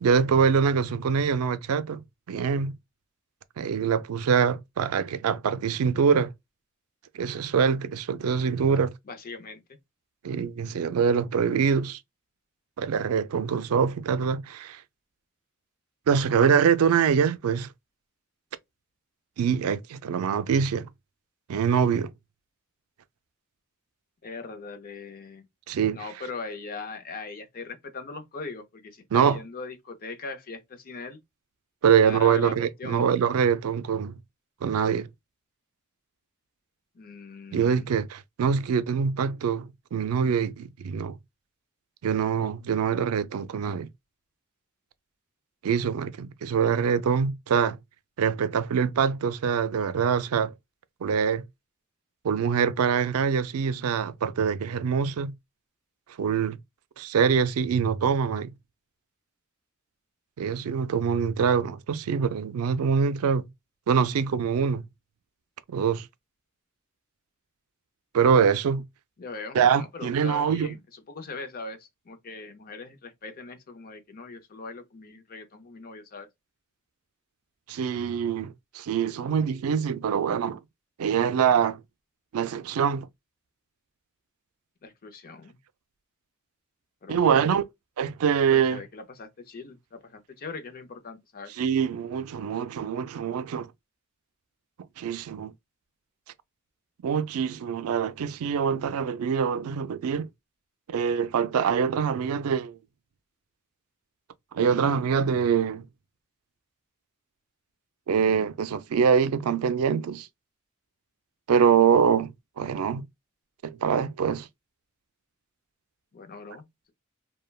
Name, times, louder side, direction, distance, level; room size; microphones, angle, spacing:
voice 1, 0.0-2.0 2.3-2.7 3.6-6.3 7.1-8.9 10.2-12.0 12.8-14.8 16.1-17.7 19.4-20.9 21.5-22.1 25.7-26.0 29.1-29.4 31.8-34.2 34.6-35.1 37.5-41.2 42.0-43.9 45.6-47.8 48.2-50.5 51.0-51.4 52.2-55.3 56.2-56.6 57.0-58.5 60.4-63.5 63.9-64.9 65.7-66.1 68.1-68.8 69.5-70.7 77.7-80.6 81.0-81.8 82.3-83.1 87.1-87.6 88.0-88.8 91.6-93.7 95.0-95.5 97.0-100.3 100.9-102.8 104.5-105.9 108.1-110.3 111.5-113.0 113.6-114.5, right 7 dB, 85° right, 0.4 m, -24 dB
voice 2, 9.1-9.6 24.2-25.5 25.9-31.2 32.0-33.0 36.9-37.9 69.2-76.3 84.8-85.6 87.0-87.5 88.5-91.5 116.1-116.6, left 4 dB, 45° left, 0.5 m, -40 dB
3.2 x 2.1 x 2.2 m
head